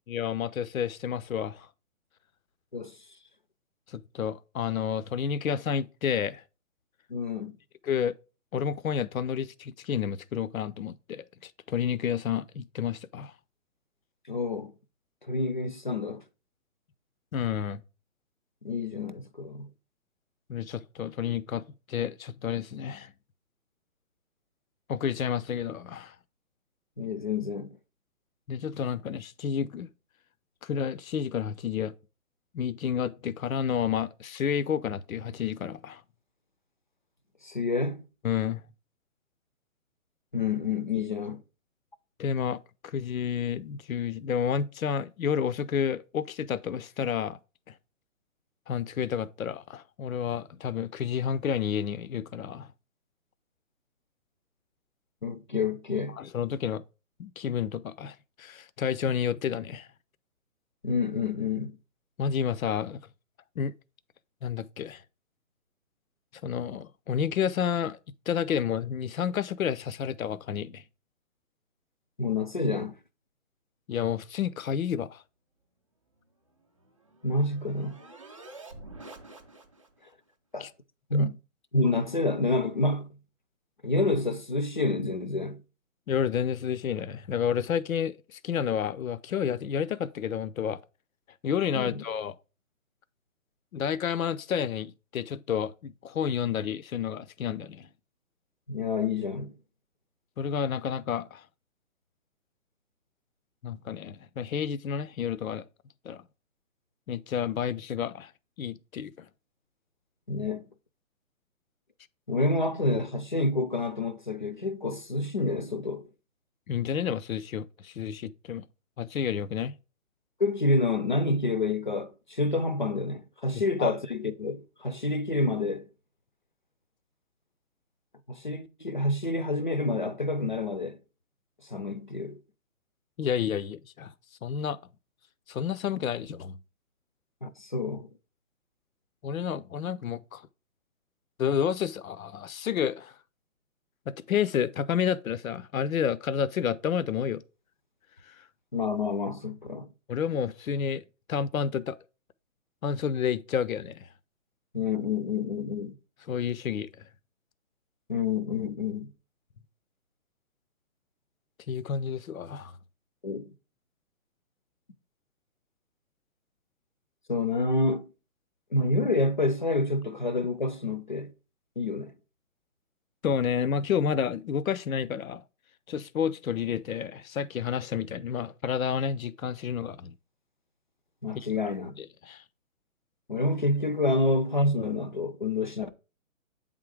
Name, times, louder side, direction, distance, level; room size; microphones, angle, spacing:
voice 1, 0.1-1.7 3.9-6.4 7.8-8.2 8.5-13.3 17.3-17.8 20.5-23.1 24.9-26.1 28.5-29.9 30.6-31.9 32.5-36.0 38.2-38.6 42.2-47.4 47.7-47.8 48.7-52.7 56.2-56.8 57.2-59.9 62.2-63.1 63.6-63.7 64.4-65.0 66.4-68.0 68.3-70.8 73.9-75.2 80.6-80.7 81.1-81.3 86.1-90.8 91.4-92.3 93.7-97.9 100.4-101.5 103.6-105.7 106.0-106.2 107.1-108.3 108.6-109.3 116.7-118.7 119.0-119.8 123.5-123.9 133.2-134.1 134.4-134.8 135.5-136.6 139.2-140.5 141.4-143.2 144.1-147.4 148.2-148.4 150.1-152.0 152.8-154.1 156.3-157.1 161.7-162.7 173.2-175.4 175.9-180.1 181.3-181.5 182.0-182.4, left 8 dB, 85° left, 0.6 m, -30 dB
voice 2, 7.1-7.6 14.3-14.8 15.3-16.2 18.6-19.7 27.0-27.8 37.4-38.0 40.3-41.4 55.2-56.2 60.8-61.8 72.2-73.0 77.2-78.0 80.5-80.7 81.1-81.4 81.7-83.1 83.8-85.6 91.7-92.0 98.7-99.5 110.3-110.6 112.3-116.1 120.4-125.9 128.3-131.0 131.7-132.4 137.4-138.1 148.7-149.9 154.7-156.0 158.1-159.1 163.2-163.5 167.3-168.1 168.7-171.3 171.8-172.1 181.2-182.0 183.3-185.9, left 3 dB, 40° left, 0.4 m, -28 dB
sound 1, 76.5-80.1, right 2 dB, 25° right, 0.5 m, -48 dB
8.4 x 3.8 x 4.7 m
hypercardioid pair, 170°, 40 cm